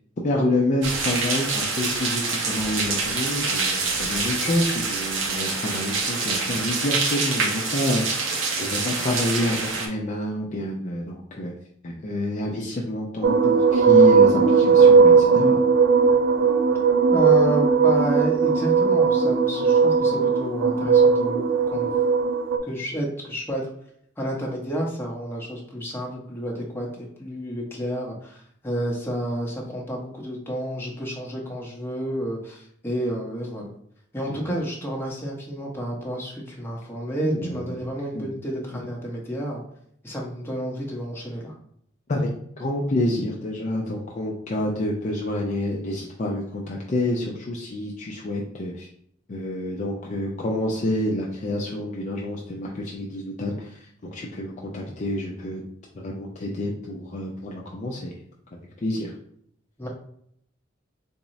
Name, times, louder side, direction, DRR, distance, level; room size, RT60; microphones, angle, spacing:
voice 1, 0.2-8.2 8.5-11.5 11.8-15.6 34.3-34.4 37.2-37.6 38.1-38.3 42.1-42.3 42.6-48.9 49.3-53.7 54.1-55.6 55.9-58.2 58.8-59.1, left 1 dB, 40° left, -2 dB, 0.4 m, -28 dB
sound 1, 0.8-9.9, right 4 dB, 85° right, 0.7 m, -26 dB
sound 2, 13.2-22.6, right 5 dB, 65° right, 0.3 m, -17 dB
voice 2, 17.1-21.9 22.6-23.7 24.2-33.7 34.1-39.6 40.0-41.5 59.8-59.9, equal, 10° left, -3 dB, 0.8 m, -30 dB
3.6 x 2.0 x 4.0 m, 0.68 s
head